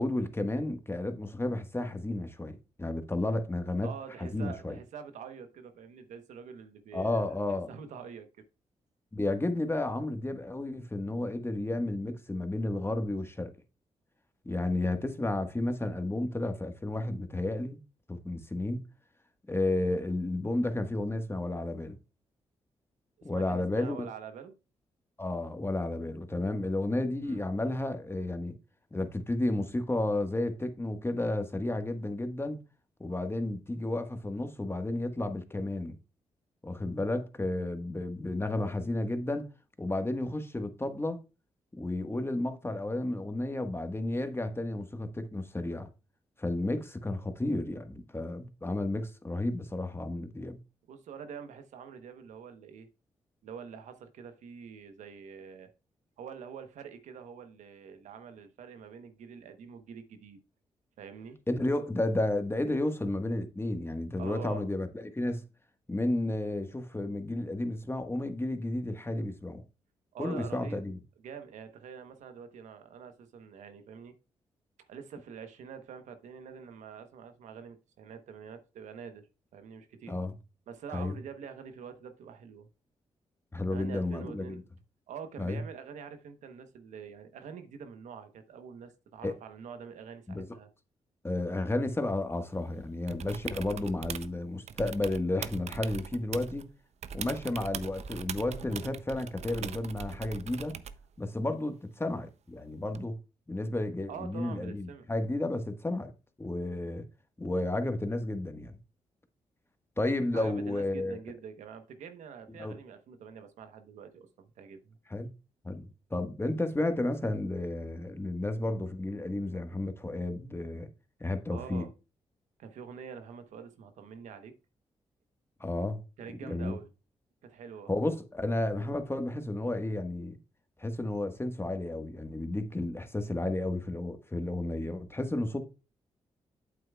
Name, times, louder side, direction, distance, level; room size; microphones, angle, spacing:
voice 1, 0.0-3.9 4.2-4.8 6.9-7.7 9.1-13.5 14.4-17.8 18.1-18.8 19.5-22.0 23.2-24.1 25.2-28.6 28.9-32.6 33.0-35.9 36.6-39.5 39.8-41.2 41.8-45.9 46.4-50.6 61.5-65.4 65.9-69.6 70.2-71.0 80.1-80.3 80.9-81.2 83.5-84.6 85.4-85.6 89.2-89.4 90.3-90.4 91.2-96.7 97.1-100.8 101.2-103.2 103.5-106.1 106.4-107.0 107.4-108.8 110.0-111.2 112.5-112.7 115.1-115.3 115.6-120.9 121.2-121.9 125.6-126.0 126.4-126.8 127.9-130.4 130.8-135.6, left 2 dB, 20° left, 1.4 m, -32 dB
voice 2, 3.8-8.3 23.2-24.5 27.2-27.4 50.9-52.9 53.4-55.7 56.2-60.4 61.0-61.4 64.2-64.7 70.1-70.8 71.2-74.1 74.9-79.3 79.5-80.1 80.7-82.7 83.7-84.6 85.1-90.7 104.1-105.1 110.3-115.0 121.5-121.9 122.6-124.5 126.2-126.9 127.4-127.9, right 7 dB, 80° right, 1.0 m, -45 dB
sound 1, 93.1-94.3 94.7-96.7 97.0-101.1 102.9-103.0, right 7 dB, 65° right, 0.5 m, -41 dB
8.7 x 7.7 x 2.3 m
supercardioid pair, 45°, 12 cm